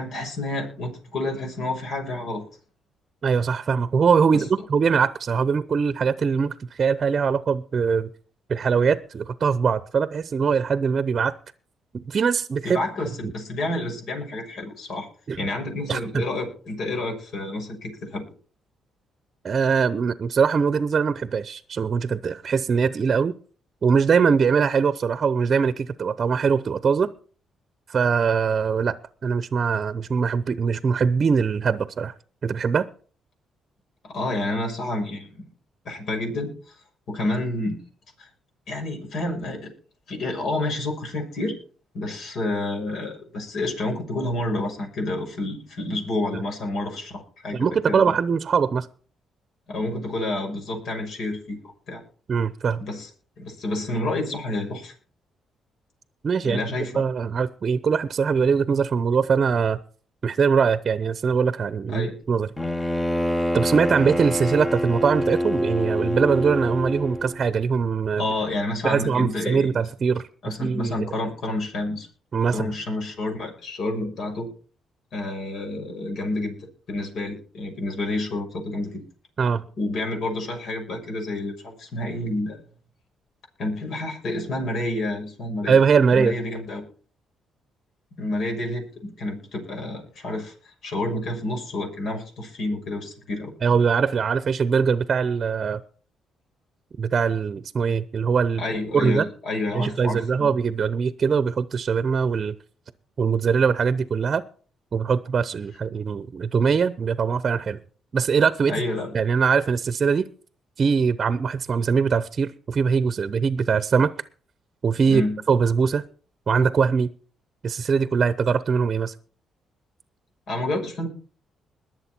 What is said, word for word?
تحس ان هي وانت بتقولها تحس ان هو في حاجه فيها غلط. ايوه صح فاهمك. وهو هو بيد- بص هو بيعمل عك بصراحه، هو بيعمل كل الحاجات اللي ممكن تتخيلها ليها علاقه ب- بالحلويات يحطها في بعض، فانا بحس ان هو الى حد ما بيبقى عك. في ناس بتحب. بيبعك، بس بس بيعمل بس بيعمل حاجات حلوه الصراحه. يعني عندك مثلا، ايه رايك انت ايه رايك في مثلا كيكه الهبه؟ آه بصراحه من وجهه نظري انا ما بحبهاش عشان ما اكونش كداب، بحس ان هي تقيله قوي، ومش دايما بيعملها حلوه بصراحه، ومش دايما الكيكه بتبقى طعمها حلو وبتبقى طازه. فلا انا مش مع مش من محبي مش من محبين الهبه بصراحه. انت بتحبها؟ اه يعني انا صراحه يعني بحبها جدا. وكمان يعني فاهم، آه، في اه ماشي سكر فيها كتير، بس آه، بس قشطه ممكن تاكلها مره مثلا كده في ال... في الاسبوع، ولا مثلا مره في الشهر، حاجه يعني زي ممكن تاكلها مع كده. حد من صحابك مثلا. او ممكن تاكلها بالظبط، تعمل شير فيه وبتاع. امم فاهم. بس بس بس من رايي الصراحه هي تحفه. ماشي اللي يعني. انا شايفه. آه، عارف ايه، كل واحد بصراحه بيبقى ليه وجهه نظر في الموضوع، فانا محترم رايك يعني، بس انا بقول لك عن اي. وجهة نظري. طب سمعت عن بقيه السلسله بتاعت المطاعم بتاعتهم؟ يعني البلبن دول ان هم ليهم كذا حاجه، ليهم آه، اه يعني في مثلا واحد اسمه عندك عم انت سمير بتاع ايه؟ الفطير، مثلا مثلا وفي كرم كرم الشام مثلا. كرم مثلا. الشام، الشاورما الشاورما بتاعته آه جامده جدا بالنسبه لي. يعني بالنسبه لي الشاورما بتاعته جامده جدا. اه وبيعمل برضه شويه حاجات بقى كده، زي اللي مش عارف اسمها ايه ال- كان في واحده اسمها الماريا، اسمها ايوه الماريا هي الماريا المارية. دي جامده قوي. الماريا دي اللي هي بت- كانت بتبقى مش عارف شاورما كده في النص، وكأنها محطوطه في فينو كده بس كبير قوي. ايوه بيبقى عارف عارف عيش البرجر بتاع ال بتاع ال اسمه ايه اللي هو ايوه الفرن ده. ايوه ايوه، عيش عارف كايزر ده عارف. هو بيجيب- بيبقى كبير كده، وبيحط الشاورما وال... والموتزاريلا والحاجات دي كلها، وبيحط بقى ش- الح- يعني التوميه، بيبقى طعمها فعلا حلو. بس ايه رايك في بقيه ايوه السلسلة؟ لا. يعني انا عارف ان السلسله دي في عم- واحد اسمه عم سمير بتاع الفطير، وفي بهيج وس... بهيج بتاع السمك، وفي امم كنافه وبسبوسه، وعندك وهمي. السلسله دي كلها انت جربت منهم ايه مثلا؟ انا ما جربتش منه.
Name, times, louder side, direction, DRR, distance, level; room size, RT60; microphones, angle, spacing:
voice 1, 0.0-2.4 4.3-4.4 12.6-15.1 15.4-18.2 34.0-35.3 35.8-36.7 37.1-37.8 38.2-38.3 38.7-39.7 40.1-41.6 41.9-48.2 49.7-52.0 52.8-53.1 53.4-54.9 56.4-57.0 61.9-62.1 68.2-69.9 70.4-72.1 72.5-74.5 75.1-79.0 79.8-82.6 83.6-85.8 86.1-86.8 88.2-93.5 98.6-100.5 108.7-109.1 115.1-115.4 120.5-121.1, left 2 dB, 70° left, 3 dB, 6.1 m, -29 dB
voice 2, 3.2-8.1 8.5-11.3 11.9-12.8 13.2-13.3 15.3-15.5 15.9-16.2 19.4-23.3 23.8-27.1 27.9-29.0 29.2-32.1 32.4-32.9 46.3-46.4 47.5-48.9 52.3-52.8 56.2-56.6 57.0-59.8 60.2-62.5 63.5-68.3 68.8-70.2 70.6-71.1 72.3-72.7 79.4-79.6 85.7-86.3 93.6-95.8 97.0-98.6 98.9-99.3 99.7-102.5 103.2-104.4 104.9-107.8 108.1-108.7 109.1-110.3 110.8-114.1 114.8-116.0 116.5-117.1 117.6-119.1, right 6 dB, 45° right, 13 dB, 0.7 m, -22 dB
Bowed string instrument, 62.6-67.4, equal, 15° left, 0.9 m, -26 dB
21.5 x 7.7 x 4.4 m, 0.42 s
cardioid pair, 90°, 0 cm